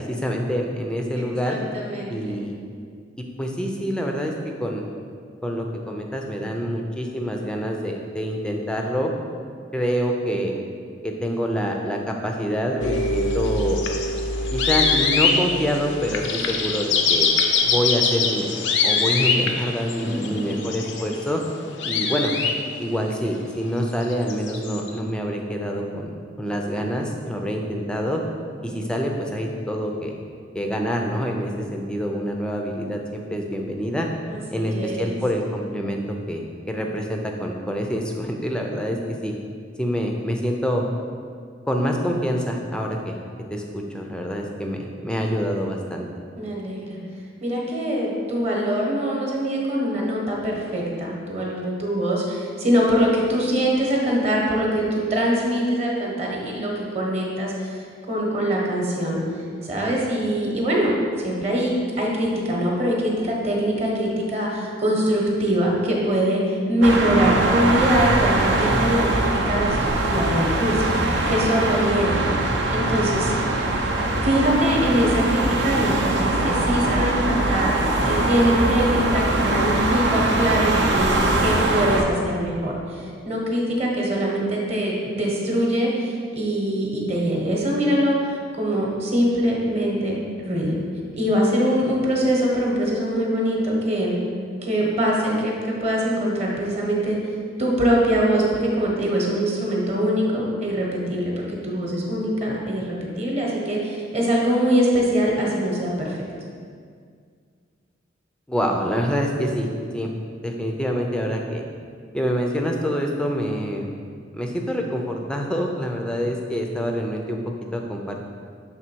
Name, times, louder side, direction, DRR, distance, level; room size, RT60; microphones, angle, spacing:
voice 1, 0.0-1.6 2.1-2.5 3.4-4.3 4.6-4.8 5.4-9.1 9.7-10.5 11.0-13.8 14.5-17.3 17.6-18.5 18.8-21.4 21.8-22.3 22.8-26.1 26.4-28.2 28.6-30.1 30.5-34.1 34.5-36.0 36.3-39.3 39.8-40.8 41.7-43.2 43.5-46.1 108.5-110.1 110.4-111.6 112.1-113.9 114.3-117.4 117.7-118.2, equal, 5° left, 1 dB, 0.5 m, -26 dB
voice 2, 1.1-2.4 20.0-20.7 34.3-35.2 46.4-47.0 47.4-57.8 58.1-59.2 59.6-70.9 71.3-73.3 74.0-90.8 91.2-94.1 94.6-97.2 97.6-106.1, equal, 35° right, -2 dB, 1.0 m, -23 dB
sound 1, 12.8-23.1 24.0-24.9, left 4 dB, 65° left, 0.5 m, -23 dB
sound 2, 66.8-82.0, right 2 dB, 65° right, 0.6 m, -22 dB
6.2 x 3.5 x 4.5 m, 2.1 s
head